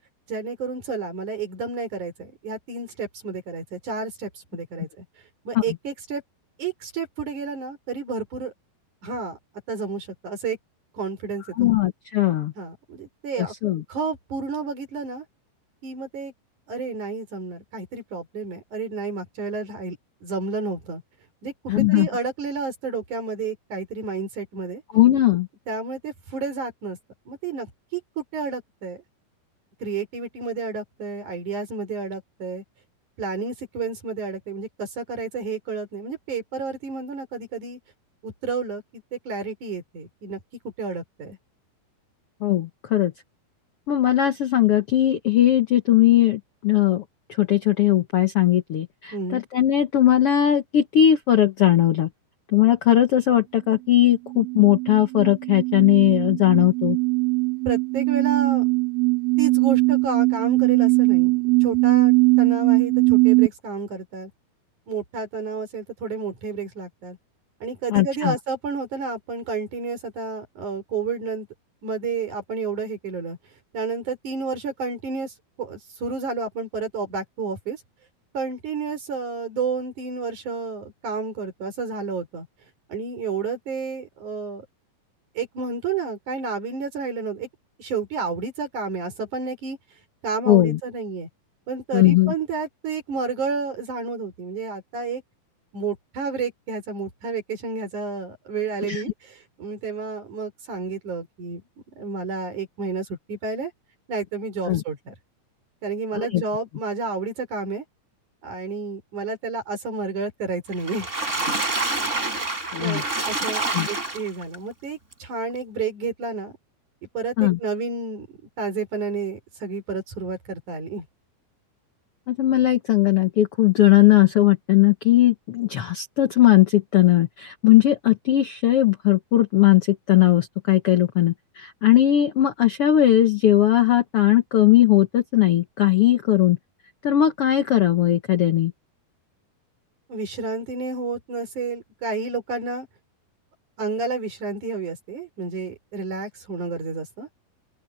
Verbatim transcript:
जेणेकरून चला मला एकदम नाही करायचंय. ह्या तीन स्टेप्समध्ये करायचंय, चार स्टेप्समध्ये करायचंय. मग हां. एक-एक स्टेप, एक स्टेप पुढे गेला ना, तरी भरपूर हां, आता जमू शकतं असं एक कॉन्फिडन्स येतो. हां, अच्छा. हां, म्हणजे ते असं. अख्खं पूर्ण बघितलं ना, की मग ते अरे नाही जमणार, काहीतरी प्रॉब्लेम आहे. अरे नाही मागच्या वेळेला राहील जमलं नव्हतं. म्हणजे कुठेतरी अडकलेलं असतं डोक्यामध्ये काहीतरी माइंडसेटमध्ये. हो ना. त्यामुळे ते पुढे जात नसतं. मग ते नक्की कुठे अडकतंय? क्रिएटिव्हिटीमध्ये अडकतंय, आयडियाजमध्ये अडकतंय, प्लॅनिंग सिक्वेन्समध्ये अडकतंय. म्हणजे कसं करायचं हे कळत नाही. म्हणजे पेपरवरती म्हणतो ना कधी-कधी उतरवलं, की ते क्लॅरिटी येते, की नक्की कुठे अडकतंय. हो, खरंच. मग मला असं सांगा, की हे जे तुम्ही अ, छोटे-छोटे उपाय सांगितले, तर हं. त्याने तुम्हाला किती फरक जाणवला? तुम्हाला खरंच असं वाटतं का, की खूप मोठा फरक ह्याच्याने जाणवतो? प्रत्येक वेळेला तीच गोष्ट का काम करेल असं नाही. छोटा तणाव आहे, तर छोटे ब्रेक्स काम करतात. मोठा तणाव असेल, तर थोडे मोठे ब्रेक्स लागतात. आणि कधी-कधी अच्छा. असं पण होतं ना, आपण कंटिन्युअस आता अ, कोविड नंतर मध्ये आपण एवढं हे केलेलं. त्यानंतर तीन वर्ष कंटिन्युअस सुरू झालो आपण परत बॅक टू ऑफिस. कंटिन्युअस अ, दोन तीन वर्ष काम करतो असं झालं होतं. आणि एवढं ते अ, एक म्हणतो ना, काही नाविन्यच राहिलं नव्हतं. एक शेवटी आवडीचं काम आहे. असं पण नाही, की काम हो. आवडीचं नाहीये. पण हं, तरी हं. पण त्यात एक मरगळ जाणवत होती. म्हणजे आता एक मोठा ब्रेक घ्यायचा, मोठा व्हेकेशन घ्यायचा वेळ आलेली. मी तेव्हा मग सांगितलं, की मला एक महिना सुट्टी पाहिजे, नाहीतर मी जॉब हं. सोडणार. कारण की मला अरे जॉब बाबा! माझ्या आवडीचं काम आहे आणि मला त्याला असं मरगळत करायचं नाहीये. तर असं एक हे झालं. मग ते एक छान एक ब्रेक घेतला ना, की परत एक हां. नवीन ताजेपणाने सगळी परत सुरुवात करता आली. आता मला एक सांगा ना, की खूप जणांना असं वाटतं ना, की जास्तच मानसिक तणाव आहे. म्हणजे अतिशय भरपूर मानसिक तणाव असतो काही-काही लोकांना. आणि मग अशा वेळेस जेव्हा हा ताण कमी होतच नाही, काहीही करून, तर मग काय करावं एखाद्याने? विश्रांतीने होत नसेल, काही लोकांना अंगाला विश्रांती हवी असते, म्हणजे रिलॅक्स होणं गरजेचं असतं.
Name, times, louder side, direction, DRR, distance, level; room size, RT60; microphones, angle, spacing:
voice 1, 0.3-5.0 5.5-6.2 6.6-8.5 9.0-9.4 9.7-10.6 10.9-11.8 12.6-13.5 13.9-15.3 15.8-16.3 16.7-21.0 21.4-24.8 25.7-27.0 27.3-29.0 29.8-32.6 33.2-37.8 38.2-38.8 39.1-40.4 40.8-41.4 49.1-49.4 57.7-58.6 59.4-64.3 64.9-67.2 67.6-71.5 71.8-73.4 73.7-77.8 78.3-82.5 82.9-84.7 85.4-87.5 87.8-89.8 90.2-91.3 91.7-95.2 95.7-101.6 101.9-103.7 104.1-105.1 105.8-107.8 108.4-111.1 112.8-116.6 117.1-118.3 118.6-121.1 140.1-142.9 143.8-147.3, right 4 dB, 50° right, 6.0 m, -30 dB
voice 2, 11.6-12.5 13.4-13.8 21.7-22.1 24.9-25.5 42.4-43.1 43.9-47.0 47.4-52.1 52.5-57.0 67.9-68.4 90.5-90.8 91.9-92.3 98.8-99.0 104.7-104.8 106.1-106.4 112.7-113.0 113.7-113.9 117.4-117.6 122.3-136.6 137.0-138.7, left 13 dB, 85° left, 1.2 m, -18 dB
sound 1, 54.0-63.5, right 29 dB, 75° right, 1.5 m, -20 dB
Water / Splash splatter, 110.7-114.6 115.1-115.2 115.5-115.6, right 2 dB, 20° right, 4.8 m, -27 dB
open air
omnidirectional pair, 4.4 m